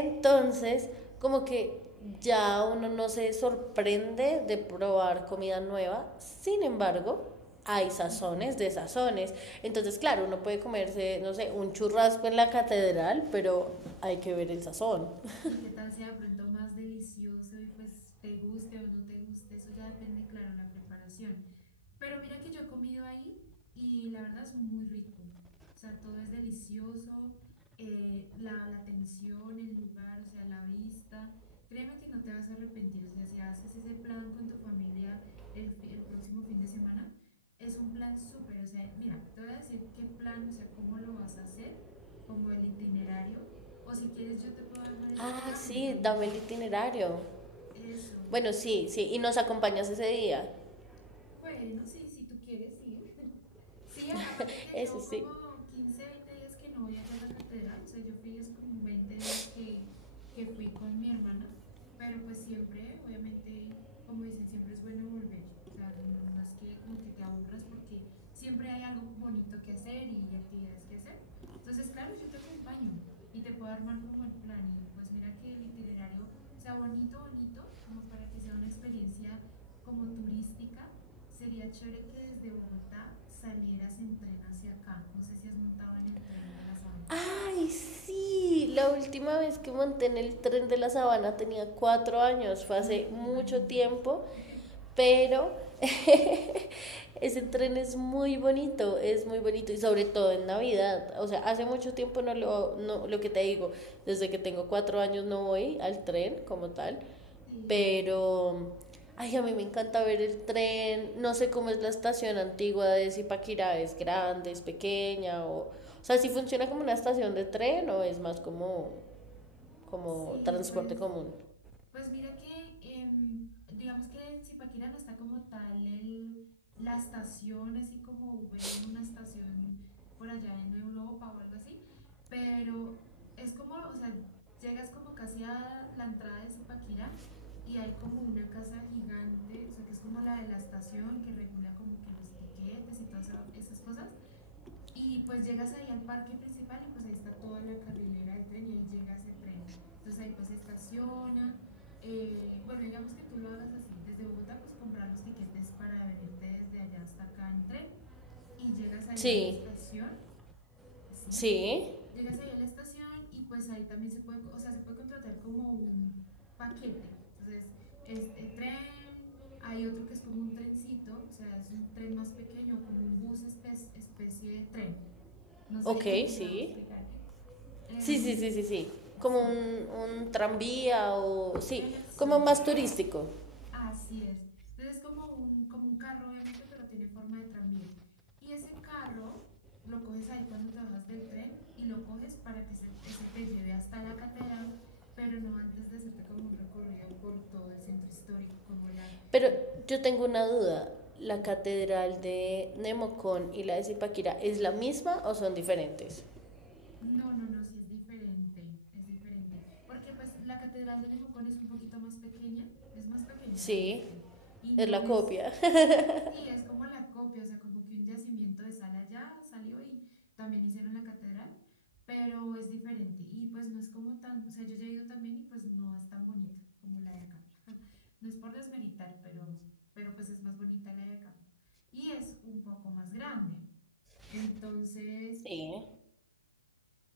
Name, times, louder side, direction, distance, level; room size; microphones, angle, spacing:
voice 1, 0.0-7.4 7.7-15.5 45.2-47.8 48.3-50.7 54.1-54.3 54.7-55.2 59.2-59.4 87.1-94.4 95.0-107.2 107.7-108.8 109.2-119.0 119.9-121.3 128.6-128.8 158.5-158.6 159.2-159.6 161.3-162.0 169.4-169.5 175.9-176.7 178.1-178.9 179.2-181.8 182.2-183.4 193.1-193.2 199.3-206.2 213.7-214.0 214.8-216.3 235.4-235.8, right 1 dB, 5° right, 0.7 m, -30 dB
voice 2, 8.1-8.5 15.5-17.9 18.2-21.4 22.0-23.3 23.7-25.3 25.8-27.4 27.8-31.3 31.7-35.3 35.5-37.1 37.6-41.7 42.3-43.4 43.8-46.4 47.7-48.3 51.3-53.3 53.9-59.8 60.3-61.5 62.0-63.8 64.1-65.5 65.8-68.1 68.4-71.2 71.6-73.0 73.3-76.3 76.6-79.4 79.8-80.9 81.4-87.1 92.8-93.8 94.3-94.6 97.4-97.7 107.5-107.9 120.2-121.0 121.9-123.4 123.7-126.4 126.8-129.7 130.2-132.0 132.3-132.9 133.4-134.2 134.6-137.1 137.7-144.4 144.9-149.7 150.0-151.6 152.0-157.9 158.6-160.1 161.1-161.4 162.1-166.1 166.6-167.6 168.0-169.3 169.6-175.0 175.7-177.2 177.9-178.7 179.4-179.5 181.8-182.6 183.7-184.4 184.8-187.9 188.4-189.4 189.8-194.7 195.2-199.1 199.5-199.6 200.0-200.1 201.4-201.5 207.0-212.7 212.9-214.2 214.6-215.2 216.3-220.0 220.4-221.5 222.1-226.5 226.8-229.6 229.9-231.4 231.9-233.7 234.3-235.4, equal, 30° left, 1.6 m, -39 dB
8.5 x 4.2 x 3.1 m
figure-of-eight pair, 125°, 0 cm